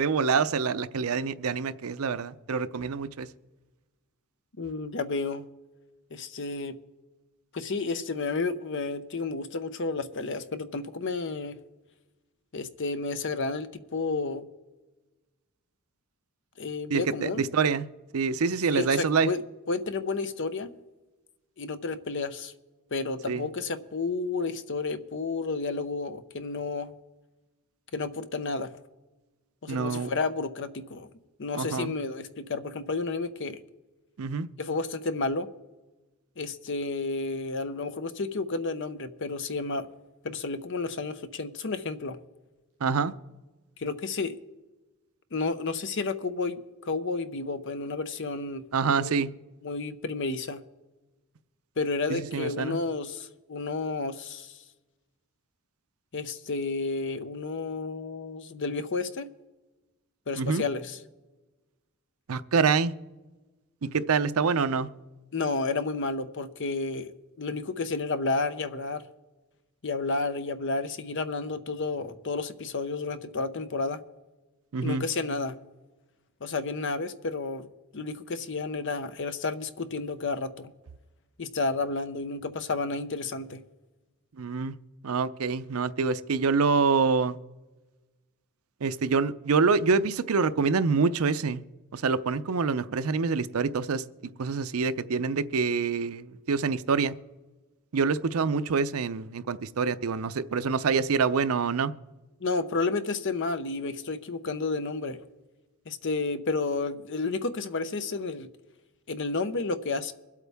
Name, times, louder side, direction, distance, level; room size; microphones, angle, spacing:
voice 1, 0.0-3.3 16.9-17.8 18.1-19.3 23.3-23.4 29.7-30.1 31.6-31.9 34.2-34.5 42.8-43.1 48.7-49.3 52.1-52.8 60.4-60.6 62.3-62.9 63.8-64.9 74.7-75.0 84.4-84.8 85.0-87.4 88.8-91.6 91.9-94.0 94.4-97.1 97.9-101.9, right 5 dB, 70° right, 0.5 m, -26 dB
voice 2, 4.6-5.5 6.1-6.7 7.5-11.6 12.5-14.5 16.6-17.4 18.7-19.4 19.7-20.7 21.6-22.5 22.9-26.9 27.9-28.8 29.6-31.1 31.4-33.6 34.6-35.5 36.4-39.9 40.2-42.2 43.8-44.4 45.3-49.3 49.6-50.6 51.8-54.6 56.1-59.3 60.3-61.0 65.3-67.1 67.4-69.0 69.8-74.0 74.8-75.6 76.4-77.7 77.9-80.7 81.4-83.6 102.4-105.2 105.9-108.5 109.1-110.1, left 3 dB, 55° left, 0.7 m, -31 dB
24.0 x 8.3 x 3.5 m
head